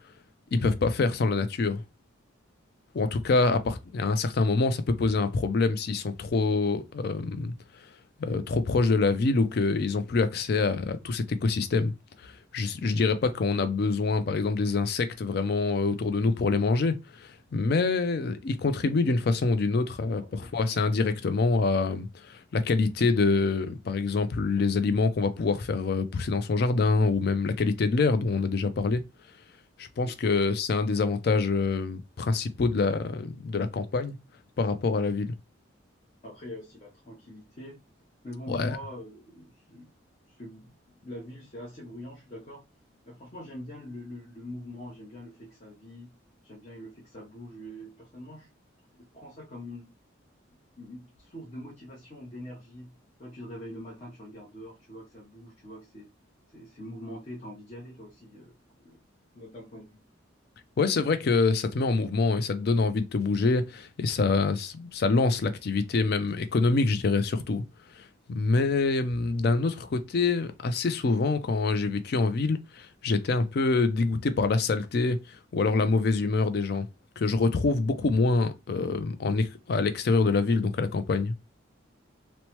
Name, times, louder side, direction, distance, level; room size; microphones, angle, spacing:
voice 1, 0.5-1.8 2.9-7.5 8.2-11.9 12.2-29.0 29.8-34.2 34.6-35.3 38.5-38.8 60.8-67.6 68.0-76.9 77.2-81.3, left 3 dB, 55° left, 0.4 m, -26 dB
voice 2, 20.4-20.8 30.0-30.3 36.2-37.8 38.2-39.9 40.3-42.6 43.1-46.1 46.4-48.5 49.0-49.9 50.8-52.9 53.2-56.1 56.5-59.0 59.3-60.0, left 1 dB, 35° left, 0.7 m, -44 dB
3.0 x 2.1 x 2.9 m
head